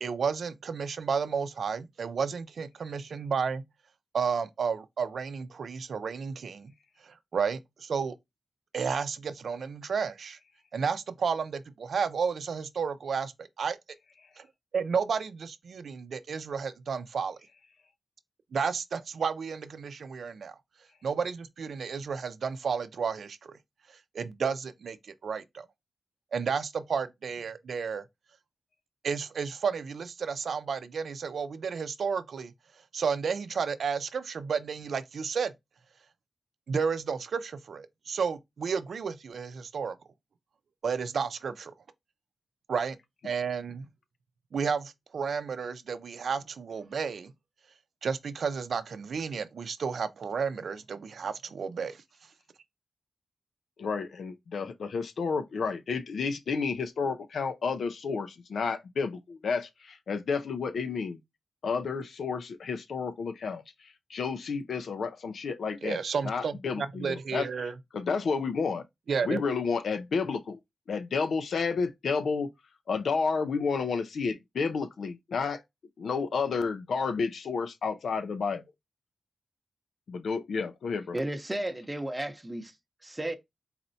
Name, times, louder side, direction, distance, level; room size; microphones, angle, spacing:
voice 1, 0.0-3.6 4.1-6.7 7.0-8.1 8.7-10.4 10.7-13.8 14.4-14.5 14.7-17.4 18.5-20.6 21.0-23.5 23.9-25.7 26.3-28.0 29.0-32.5 32.9-35.5 36.7-40.0 40.8-41.7 42.7-43.0 43.2-43.9 44.5-47.3 48.0-52.0 65.8-67.7 69.1-69.4, right 6 dB, 75° right, 0.5 m, -32 dB
voice 2, 53.8-61.2 61.6-68.8 69.2-70.6 70.9-72.5 72.9-75.6 76.0-78.6 80.1-81.2, left 5 dB, 80° left, 0.4 m, -31 dB
voice 3, 81.1-82.8 83.0-83.4, right 1 dB, 15° right, 0.7 m, -33 dB
4.2 x 4.1 x 2.7 m
wide cardioid pair, 120°, 0 cm